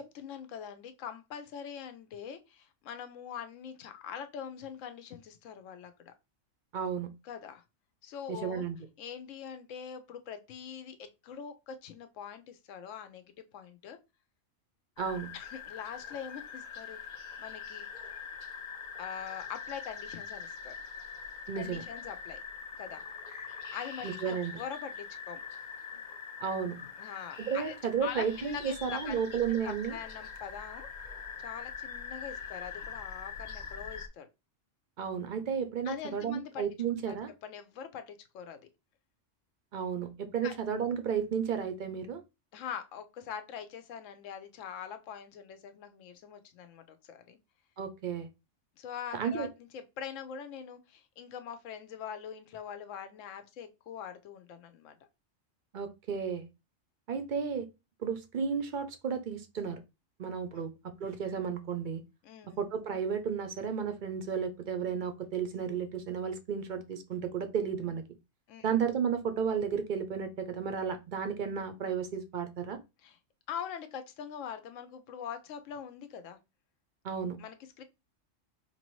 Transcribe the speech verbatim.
చెప్తున్నాను కదండీ! కంపల్సరీ అంటే మనము అన్ని చాలా టర్మ్స్ అండ్ కండిషన్స్ ఇస్తారు వాళ్ళక్కడ. అవును. కదా! సో, నిజమేనండి. ఏంటి అంటే ఇప్పుడు ప్రతీది ఎక్కడో ఒక చిన్న పాయింట్ ఇస్తాడు. ఆ నెగెటివ్ పాయింట్. అవును. లాస్ట్‌లో ఏమని ఇస్తారు మనకి ఆహ్, అప్లై కండిషన్స్ అని ఇస్తారు. నిజమే. కండిషన్స్ అప్లై కదా! అది మళ్ళీ నిజమేనండి. ఎవ్వరు పట్టించుకోం. అవును. ఆ! ఇప్పుడు అది చదివే చాలా ప్రయత్నం చిన్నగా ఇస్తారు. చేసారా ఆ కండిషన్స్ లోపలున్నయన్నీ? అప్లై అన్న పదం చాలా చిన్నగా ఇస్తారు. అది కూడా ఆఖరిన ఎక్కడో ఇస్తాడు. అవును. అయితే ఎప్పుడైనా అది చదవడానికి ఎంతమంది పట్టించుకుంటారు ప్రయత్నించారా? చెప్పండి? ఎవ్వరు పట్టించుకోరది. అవును. ఎప్పుడైనా క చదవడానికి ప్రయత్నించారా అయితే మీరు? ఆ! ఒక్కసారి ట్రై చేశానండి. అది చాలా పాయింట్స్ ఉండేసరికి నాకు నీరసం వచ్చిందన్నమాట ఒకసారి. ఓకే. సో, ఆ అంటే తర్వాత నుంచి ఎప్పుడైనా గూడా నేను ఇంకా మా ఫ్రెండ్స్ వాళ్ళు, ఇంట్లో వాళ్ళు వాడిన యాప్సే ఎక్కువ వాడుతూ ఉంటానన్నమాట. ఓకే. అయితే ఇప్పుడు స్క్రీన్ షాట్స్ కూడా తీస్తున్నారు. మనం ఇప్పుడు హ్మ్. అప్‌లోడ్ చేసామనుకోండి. ఆ హ్మ్. ఫోటో ప్రైవేట్ ఉన్నా సరే మన ఫ్రెండ్స్ లేకపోతే ఎవరైనా ఒక తెలిసిన రిలేటివ్స్ అయినా వాళ్ళు స్క్రీన్ షాట్ తీసుకుంటే కూడా తెలీదు మనకి. హ్మ్. దాని తర్వాత మన ఫోటో వాళ్ళ దగ్గరికెళ్ళిపోయినట్టే కదా! మరి అలా దానికన్నా ప్రైవసీస్ వాడతారా? అవునండి. ఖచ్చితంగా వాడతాం. మనకు ఇప్పుడు వాట్సాప్‌లో ఉంది కదా! అవును. మనకి స్క్రిప్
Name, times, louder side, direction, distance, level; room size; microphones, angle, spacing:
voice 1, 0.0-6.1 7.2-7.6 8.0-8.6 9.0-14.0 15.3-17.9 19.0-20.7 21.5-22.4 22.8-23.0 23.7-25.4 27.0-27.8 28.0-30.9 31.4-34.3 35.8-36.6 37.0-37.2 37.4-38.7 40.4-40.6 42.5-47.4 48.8-55.0 60.5-60.6 62.2-62.6 68.5-68.6 73.0-73.2 73.5-76.4 77.4-77.8, left 8 dB, 75° left, 1.0 m, -43 dB
voice 2, 6.7-7.1 8.3-8.8 15.0-15.3 21.5-21.8 24.0-24.5 26.4-26.8 27.4-29.9 35.0-37.3 39.7-42.2 47.8-48.3 49.1-49.5 55.7-56.5 57.1-57.7 58.0-59.8 60.2-62.0 62.6-68.0 68.6-72.8 77.0-77.4, right 7 dB, 55° right, 0.5 m, -33 dB
sound 1, 15.0-34.1, left 6 dB, 50° left, 0.6 m, -43 dB
4.8 x 2.7 x 3.0 m
omnidirectional pair, 1.3 m